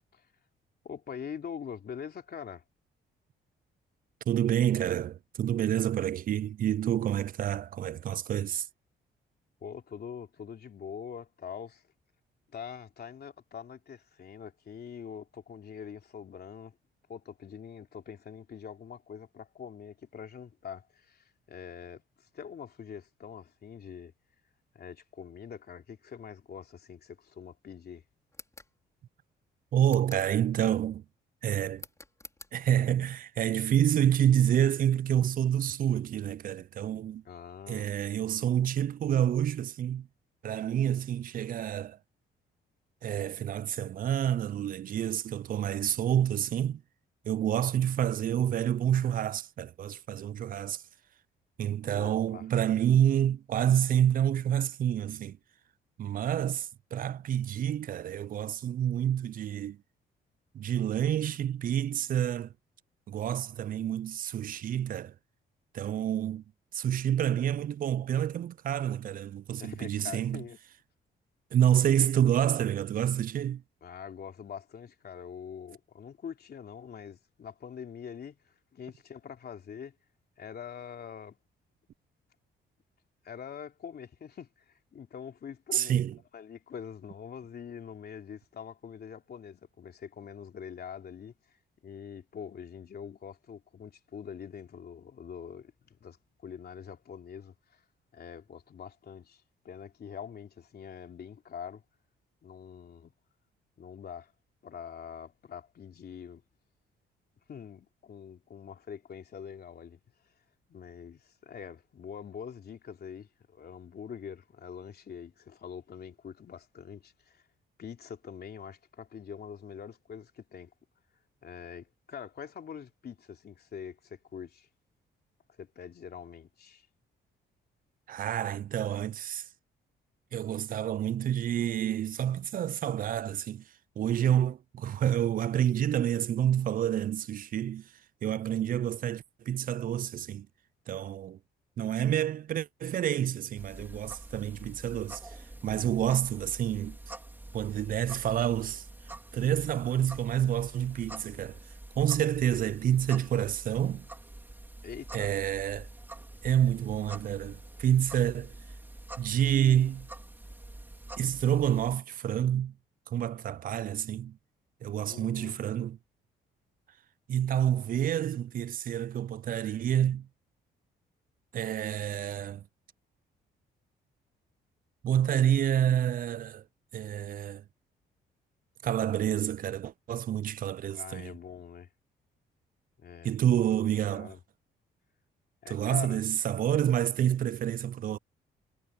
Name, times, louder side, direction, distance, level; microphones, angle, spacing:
voice 1, 0.8-2.6 9.6-11.8 12.5-16.8 17.1-24.1 24.7-28.0 37.2-37.9 51.9-52.4 69.6-70.6 73.8-79.9 80.4-81.4 83.2-86.0 86.3-91.6 91.8-96.2 96.4-97.8 98.1-101.8 102.4-103.1 103.8-104.3 104.6-106.4 107.5-110.0 110.7-117.4 117.8-120.7 121.4-124.7 125.5-126.9 154.8-155.3 165.1-165.6 180.9-181.9 183.0-183.6 184.1-184.4 185.6-186.2, left 7 dB, 50° left, 3.3 m, -44 dB
voice 2, 4.3-8.7 29.7-31.0 31.4-31.8 32.5-37.2 37.7-40.1 40.4-42.0 43.0-46.8 47.2-50.8 51.6-55.4 56.0-59.8 60.5-62.5 63.1-65.1 65.7-66.4 66.7-70.4 71.5-73.6 85.7-86.2 128.1-129.5 130.3-137.9 138.2-140.5 140.9-141.4 141.8-147.0 147.5-148.9 149.3-151.6 152.0-154.1 155.1-155.9 156.4-158.6 159.2-160.1 161.2-162.7 163.1-164.4 164.8-166.0 167.3-170.3 171.5-172.7 175.0-176.6 176.9-177.6 178.8-181.3 183.2-184.3 185.7-188.2, right 10 dB, 45° right, 0.4 m, -28 dB
sound 1, 28.3-28.7 29.8-30.3 31.8-32.5, left 2 dB, 15° left, 4.9 m, -49 dB
sound 2, 143.6-162.0, right 1 dB, 10° right, 2.3 m, -46 dB
cardioid pair, 90°, 20 cm